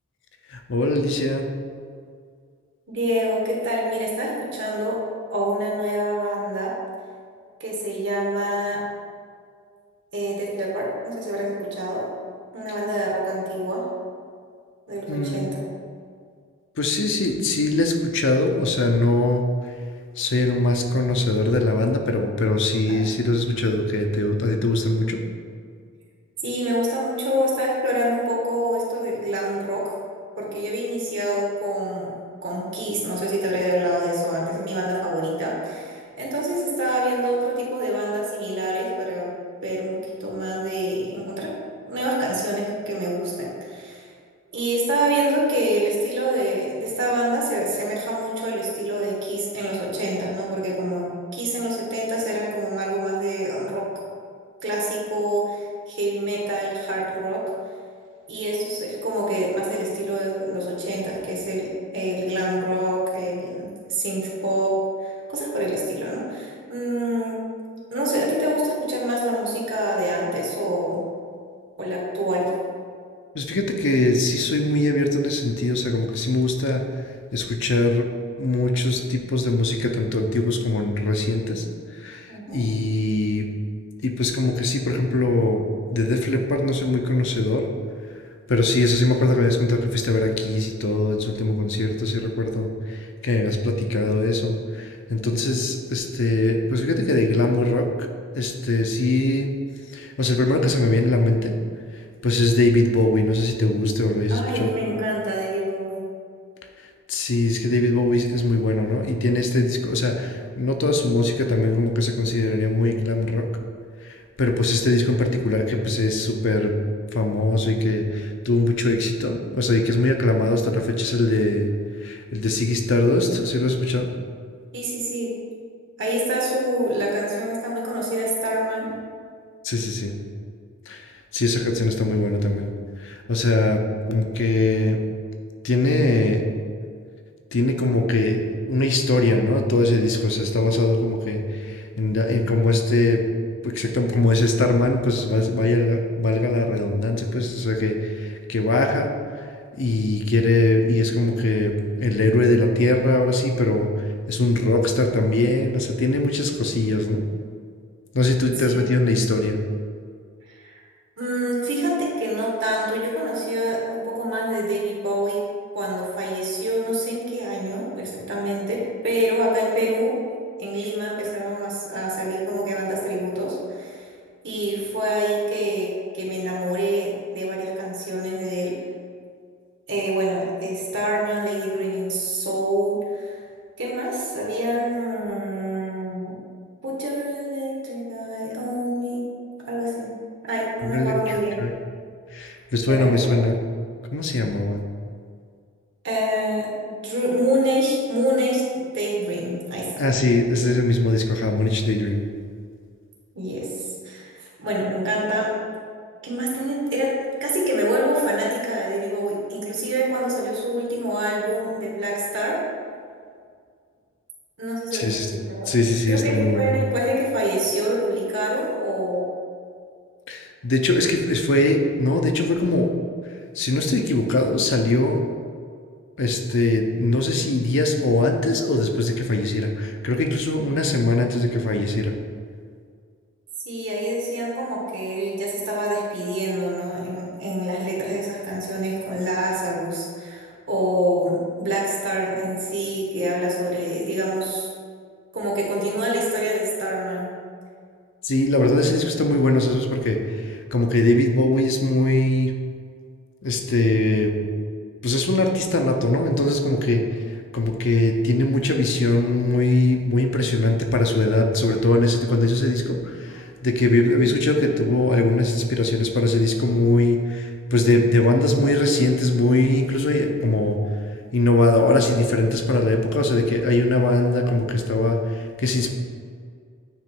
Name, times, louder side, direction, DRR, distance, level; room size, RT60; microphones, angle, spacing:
voice 1, 0.5-1.5 15.1-15.5 16.8-19.4 20.2-25.2 73.3-76.8 77.3-78.1 78.4-81.7 81.9-83.5 84.0-85.6 85.9-87.7 88.5-98.1 98.4-99.5 99.9-101.5 102.2-104.7 107.1-113.5 114.0-116.7 117.1-121.7 122.0-124.1 129.6-130.1 130.9-132.7 133.0-133.8 134.1-135.0 135.6-136.4 137.5-138.4 138.7-143.2 143.6-149.4 149.8-153.9 154.3-157.2 158.1-159.6 190.8-191.7 192.3-193.5 194.1-194.8 200.0-202.3 214.9-215.3 215.7-216.7 220.3-222.9 223.5-225.2 226.2-232.1 248.2-252.5 253.4-254.3 255.0-270.8 271.3-275.9, left 2 dB, 60° left, 4 dB, 0.6 m, -21 dB
voice 2, 2.9-5.0 5.3-6.7 7.6-8.8 10.1-12.0 12.5-13.8 14.9-15.6 22.9-23.0 26.4-29.9 30.4-32.1 32.4-39.3 39.6-41.5 41.9-44.0 44.5-53.8 54.6-57.4 58.3-64.8 65.0-67.4 67.9-71.0 71.8-72.5 82.3-82.6 95.2-95.5 104.3-106.0 124.7-125.3 126.0-128.9 158.6-159.4 160.6-160.8 161.2-165.4 165.7-170.2 170.6-174.0 174.4-178.7 179.9-183.4 183.8-186.4 186.8-189.2 189.7-190.1 190.4-191.6 192.9-193.3 196.0-199.9 203.3-204.3 204.6-205.5 206.2-207.1 207.4-212.6 214.6-215.2 215.5-215.7 216.1-219.2 233.6-244.7 245.3-247.3 264.0-264.1, right 1 dB, 60° right, -3 dB, 1.7 m, -26 dB
8.9 x 3.1 x 4.6 m, 2.1 s
head